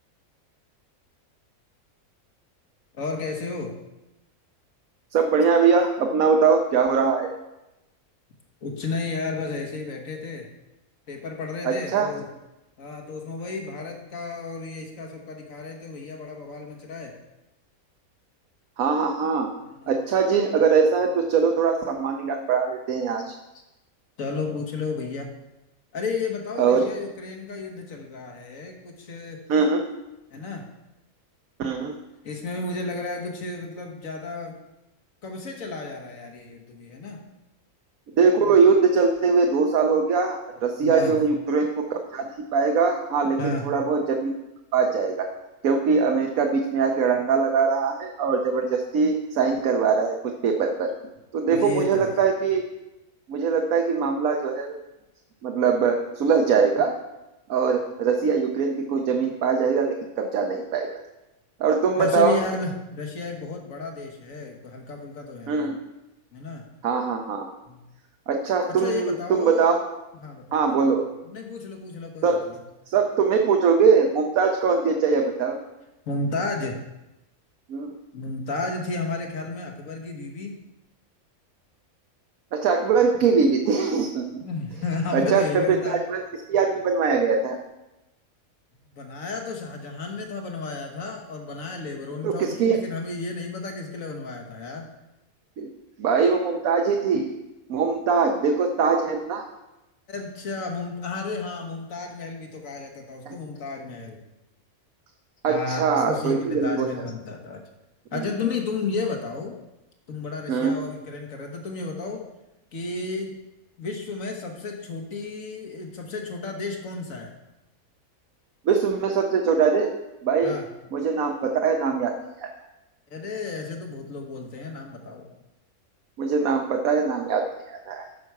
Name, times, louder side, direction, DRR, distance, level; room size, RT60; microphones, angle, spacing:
voice 1, 2.9-3.7 8.6-10.5 11.1-12.3 12.8-17.1 19.6-19.9 24.2-25.3 25.9-29.4 30.3-30.7 32.2-34.6 35.2-37.2 40.8-41.2 43.4-43.7 51.5-52.2 62.0-65.7 66.3-66.7 67.7-67.8 68.7-69.8 70.2-70.8 71.2-72.6 76.1-76.8 78.1-80.6 84.4-86.0 88.9-94.9 100.1-104.2 105.4-107.6 108.1-109.6 110.1-112.2 112.7-113.4 113.8-117.3 120.4-120.7 123.1-125.3, left 3 dB, 65° left, 2 dB, 1.7 m, -32 dB
voice 2, 5.1-7.3 11.6-12.1 18.8-19.5 19.9-23.3 26.6-26.9 29.5-29.8 31.6-32.0 38.2-44.3 44.7-45.3 45.6-50.9 51.3-52.6 53.3-54.8 55.4-56.9 57.5-60.9 61.6-62.4 65.5-65.8 66.8-67.5 68.3-69.8 70.5-71.1 72.2-72.4 72.9-75.6 77.7-77.9 82.5-84.2 85.1-86.2 86.5-87.6 92.2-92.8 95.6-95.7 96.0-97.3 97.7-99.4 103.3-103.4 105.4-106.9 108.1-108.3 110.5-110.8 118.6-119.9 120.2-120.6 120.9-122.5 126.2-128.1, right 5 dB, 70° right, 3 dB, 1.3 m, -22 dB
12.5 x 6.0 x 4.7 m, 0.96 s
omnidirectional pair, 1.5 m